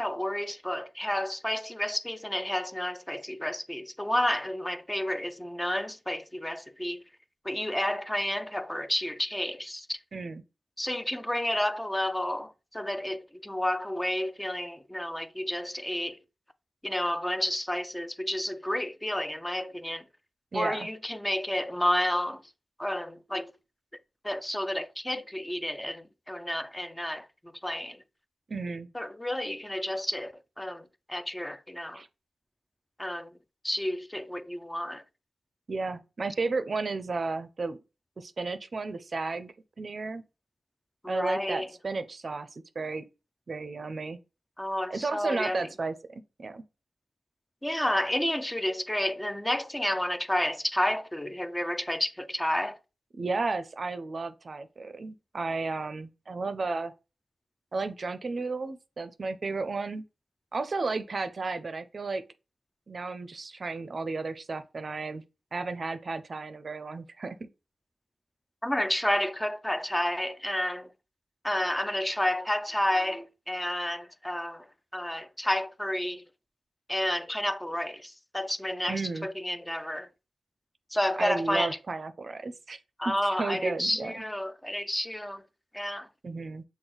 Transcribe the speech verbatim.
Worries book has spicy recipes and it has non-spicy recipes. The one I, my favorite is a non-spicy recipe, but you add cayenne pepper to your taste. Mm. So you can bring it up a level so that it you can walk away feeling, you know, like you just ate, you know, a bunch of spices, which is a great feeling in my opinion. Yeah. Or you can make it mild, um, like that, so that a kid could eat it and or not and not complain. Mm-hmm. But really, you can adjust it um, at your, you know, um, to fit what you want. Yeah, my favorite one is uh the the spinach one, the sag paneer. I right. like that spinach sauce. It's very very yummy. Oh, it's, it's so also not yummy. That spicy. Yeah. Yeah, Indian food is great. The next thing I want to try is Thai food. Have you ever tried to cook Thai? Yes, I love Thai food. I um I love a. I like drunken noodles. That's my favorite one. I also like pad thai, but I feel like now I'm just trying all the other stuff, and I haven't had pad thai in a very long time. I'm going to try to cook pad thai, and uh, I'm going to try pad thai and uh, uh, Thai curry and pineapple rice. That's my next mm. cooking endeavor. So I've got I to find love pineapple rice. Oh, so I good, do too. Yeah. I do too. Yeah. Mm-hmm.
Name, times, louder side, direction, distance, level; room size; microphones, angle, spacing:
voice 1, 0.0-7.0 7.4-10.0 10.8-16.2 16.8-20.0 20.5-22.4 22.8-23.5 24.2-27.3 27.6-28.0 28.9-32.0 33.0-33.3 33.6-35.0 41.0-41.7 44.6-45.7 47.6-52.8 68.6-70.9 71.4-74.7 74.9-76.2 76.9-80.1 80.9-81.8 83.0-85.4 85.7-86.1, left 1 dB, 10° left, 0.4 m, -30 dB
voice 2, 20.5-20.9 28.5-28.9 31.9-32.1 35.7-37.8 38.2-40.2 41.1-43.0 43.5-44.2 44.9-46.6 53.2-56.9 57.7-60.0 60.5-62.2 62.9-65.2 65.5-67.5 78.9-79.3 81.2-82.8 83.0-84.1 86.2-86.6, right 3 dB, 55° right, 0.5 m, -33 dB
6.0 x 2.0 x 3.9 m
cardioid pair, 55°, 0 cm